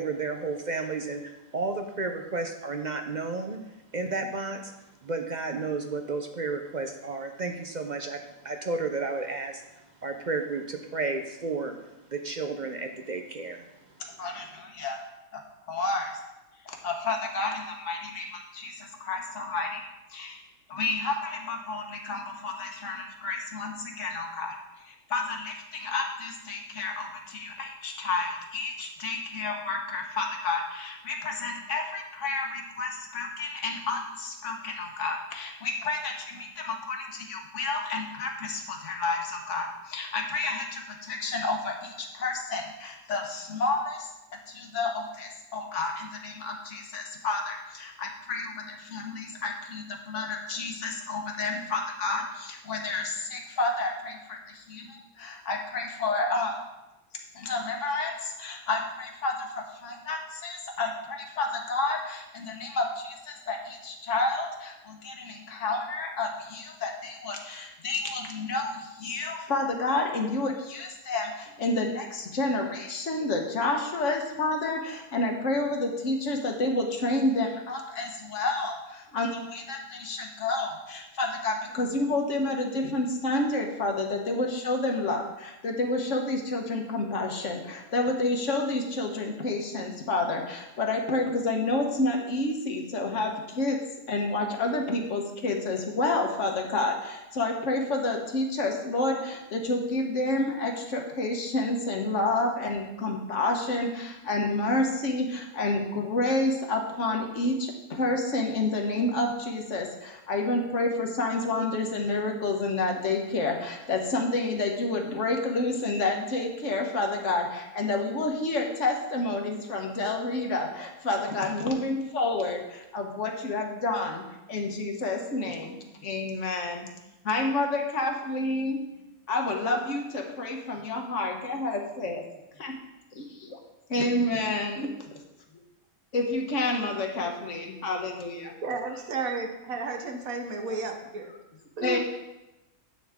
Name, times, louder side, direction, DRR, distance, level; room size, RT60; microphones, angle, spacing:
voice 1, 0.0-3.6 3.9-4.7 5.0-9.6 10.0-11.8 12.1-13.7, right 3 dB, 45° right, 5 dB, 0.6 m, -32 dB
voice 2, 14.2-15.0 15.3-15.4 15.7-16.1 16.7-19.8 20.1-20.4 20.7-24.5 24.8-44.1 44.5-56.5 57.3-59.5 59.8-93.8 94.1-126.9 127.2-128.8 129.3-132.2 132.6-132.8 133.1-133.6 133.9-134.9 136.1-138.5 141.8-142.0, left 2 dB, 60° left, 2 dB, 1.6 m, -30 dB
voice 3, 138.6-141.3 141.8-142.0, right 4 dB, 75° right, 3 dB, 1.5 m, -32 dB
10.0 x 8.1 x 3.6 m, 0.98 s
omnidirectional pair, 1.5 m